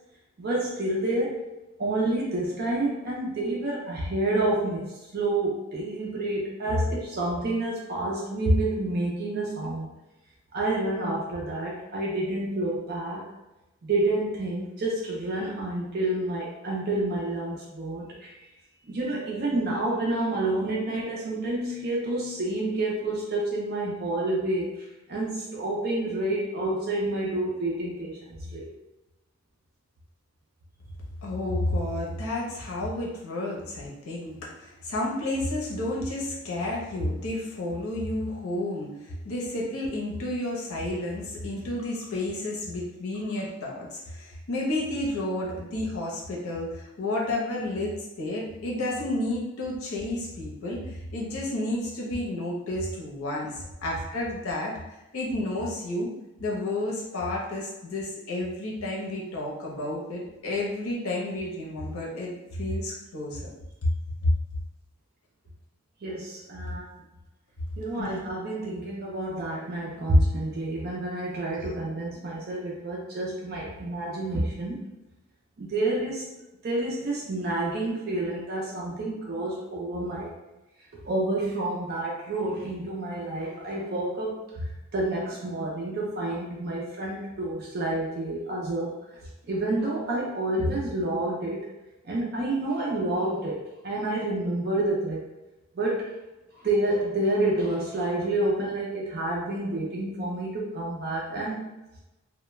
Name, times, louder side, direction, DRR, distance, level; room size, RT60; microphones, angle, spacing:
voice 1, 0.4-1.4 1.8-9.9 10.5-13.3 13.8-18.3 18.9-28.7 66.0-66.9 67.8-74.9 75.6-76.3 76.6-80.3 80.9-91.7 92.0-95.2 95.7-96.1 96.5-101.7, right 1 dB, 45° right, -4 dB, 0.4 m, -29 dB
voice 2, 31.2-54.7 55.1-56.1 56.4-63.5 63.8-63.9 64.2-64.3 68.0-68.1, left 1 dB, 75° left, -3 dB, 0.7 m, -31 dB
2.2 x 2.1 x 3.0 m, 0.98 s
head